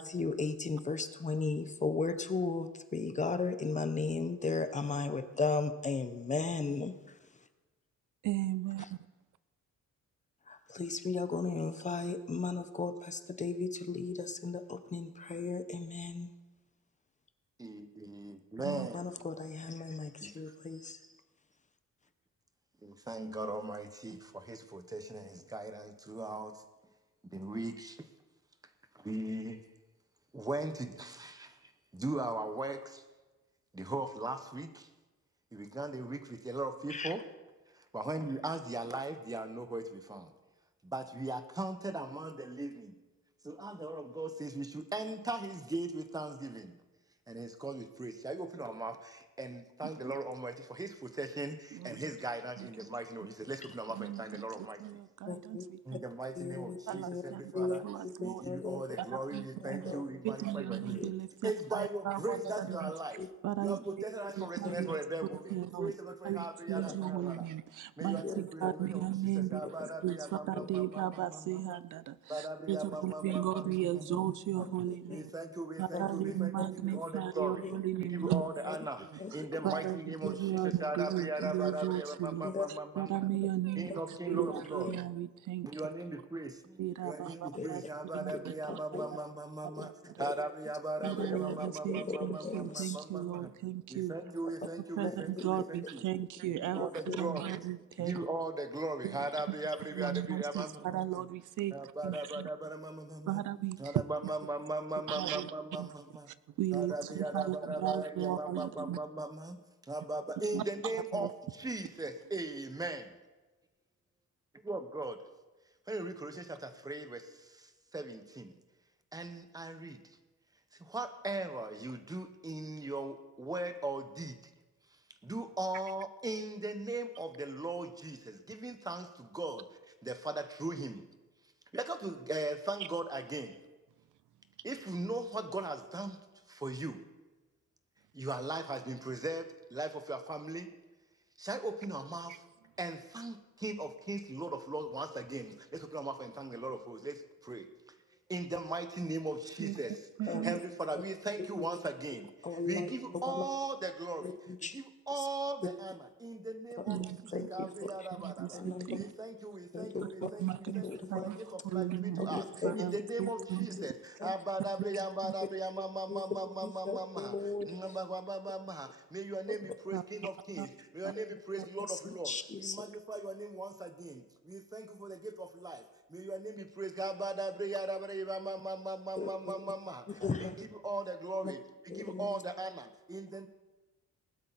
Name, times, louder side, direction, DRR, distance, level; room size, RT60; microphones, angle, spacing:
voice 1, 0.0-7.5 10.5-16.3 18.9-21.0 36.9-37.1 55.3-55.6 56.4-57.2 57.5-58.8 59.6-60.2 60.9-61.1 63.2-63.3 64.6-64.9 66.9-67.0 68.2-68.7 69.8-69.9 70.5-70.7 73.3-73.4 74.1-75.2 75.9-76.1 76.6-77.0 77.6-77.8 78.7-78.8 79.2-79.3 82.4-82.7 83.8-83.9 84.3-85.0 87.5-87.7 88.3-88.4 88.7-89.1 89.8-89.9 90.2-90.3 91.0-93.0 95.0-95.4 96.8-97.2 150.3-150.6 150.9-151.0 151.6-151.7 152.4-153.4 154.2-154.8 155.2-155.3 156.8-157.0 157.3-157.7 158.0-158.1 158.5-159.0 159.7-160.3 160.8-161.3 162.2-162.8 163.8-163.9 164.2-164.3 166.1-166.2 166.6-168.0 169.5-169.6 171.9-172.8 179.2-179.3 180.1-180.6 181.4-181.5 181.9-182.4, left 4 dB, 25° left, 10 dB, 0.7 m, -37 dB
voice 2, 8.2-8.8 18.6-18.9 51.7-52.0 52.6-52.7 54.0-56.0 56.9-57.4 57.8-58.4 59.0-59.9 60.2-62.9 63.4-63.8 64.4-65.0 65.5-65.9 66.2-69.7 70.0-75.3 75.8-78.8 79.6-84.0 84.3-85.8 86.8-87.8 88.1-88.8 89.8-90.3 91.0-94.1 95.0-98.2 99.0-99.2 99.5-99.6 99.9-101.7 102.0-102.5 103.3-104.3 105.1-105.5 105.8-105.9 106.6-109.0 110.5-110.6 111.1-111.3 149.6-149.8 150.2-150.6 156.9-157.7 158.2-159.1 160.2-162.4 162.6-163.7 165.2-165.3 169.9-170.0 170.6-170.7 171.0-171.1, right 14 dB, 80° right, 17 dB, 0.5 m, -36 dB
voice 3, 17.6-19.2 20.2-21.1 22.8-26.6 27.2-28.1 28.9-29.6 30.3-33.0 33.7-34.9 35.5-37.2 37.7-40.3 40.8-43.0 43.4-46.8 47.3-54.8 55.9-57.8 58.2-61.1 61.4-63.2 63.6-67.5 68.0-69.0 69.5-71.6 72.3-74.7 75.1-77.7 78.0-83.3 83.8-84.9 85.6-93.5 93.9-96.1 96.4-97.6 98.0-101.2 101.7-103.4 103.8-106.3 106.7-113.2 114.6-115.2 115.9-118.6 119.1-120.2 120.7-124.5 125.2-131.0 131.7-133.5 134.6-136.2 136.5-137.0 138.1-140.7 141.4-142.4 142.8-147.7 148.3-154.3 154.6-158.6 158.9-167.3 167.7-180.1 180.4-183.5, right 2 dB, 10° right, 9 dB, 1.0 m, -39 dB
19.5 x 12.0 x 4.1 m, 1.2 s
wide cardioid pair, 160°, 30 cm